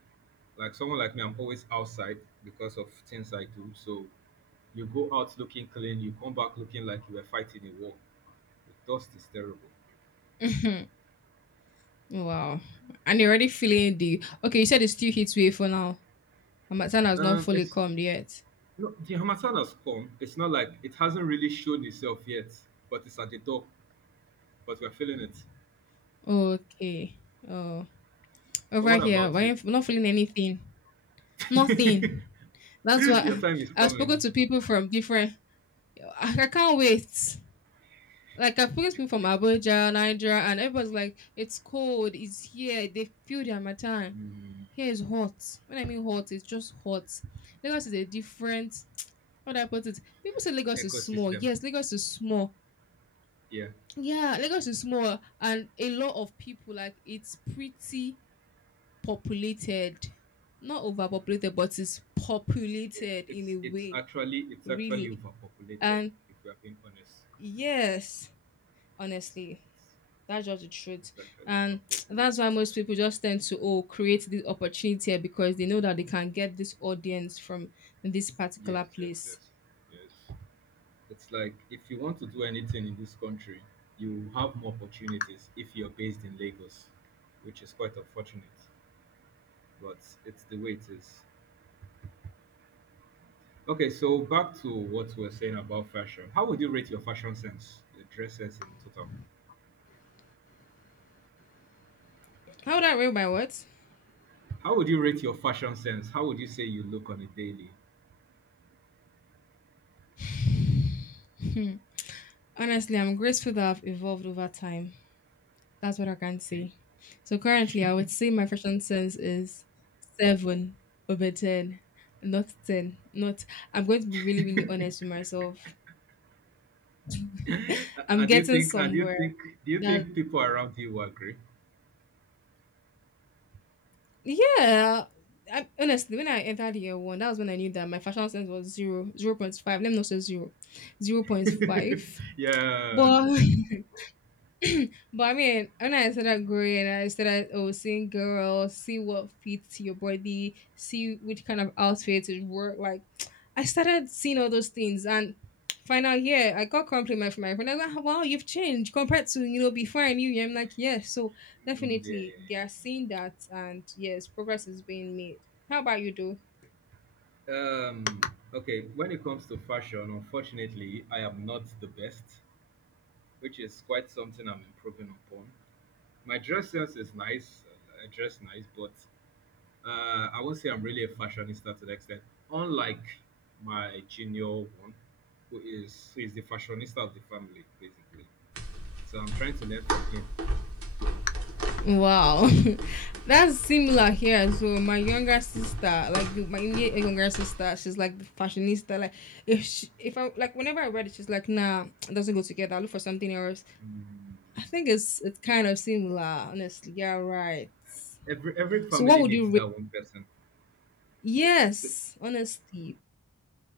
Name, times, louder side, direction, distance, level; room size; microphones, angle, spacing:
voice 1, 0.6-4.1 4.7-7.9 8.9-9.6 17.2-17.7 18.8-22.6 22.9-23.7 24.7-25.3 28.8-29.5 31.4-32.2 33.0-34.1 38.3-38.4 44.1-44.7 45.8-45.9 50.8-51.5 53.5-53.7 62.9-63.4 63.6-65.3 65.6-66.0 66.4-66.8 71.2-71.6 72.1-72.3 78.6-79.4 79.9-80.4 81.3-83.6 84.0-86.7 87.4-88.4 89.8-90.0 90.5-91.0 93.7-97.8 98.1-98.7 99.0-99.1 104.6-107.7 116.5-116.7 117.7-118.1 124.1-124.9 127.5-131.4 141.4-143.1 161.8-162.5 167.5-168.2 168.5-172.2 173.4-175.5 176.3-177.5 177.9-178.9 179.8-182.2 182.5-183.2 183.6-184.9 185.5-188.2 189.1-190.3 203.8-204.4 208.3-210.2, right 6 dB, 45° right, 0.3 m, -33 dB
voice 2, 10.4-10.8 12.1-16.0 16.7-18.4 26.3-27.1 27.5-27.9 28.7-30.6 31.5-32.0 32.8-33.4 33.8-35.3 36.0-37.4 38.4-41.1 41.4-41.5 41.7-44.1 44.8-47.0 47.6-48.7 49.5-52.5 54.0-57.2 57.5-58.1 59.0-60.0 60.6-64.0 64.7-65.1 65.8-66.1 67.4-68.3 69.0-69.6 70.3-77.7 78.0-79.2 99.1-99.2 102.7-103.6 110.2-112.3 112.6-114.9 115.8-116.7 117.0-119.5 120.2-120.7 121.1-121.8 122.2-125.6 127.1-129.3 129.8-130.0 134.3-135.1 135.5-141.9 142.9-144.1 144.6-144.9 145.1-150.5 150.8-153.3 153.6-155.3 155.9-165.4 165.7-166.4 191.8-203.6 204.6-207.7 208.9-209.6 211.2-211.9 212.2-212.9, left 5 dB, 35° left, 0.4 m, -27 dB
sound 1, 188.5-197.7, right 1 dB, 65° right, 1.0 m, -33 dB
3.2 x 2.6 x 3.3 m
head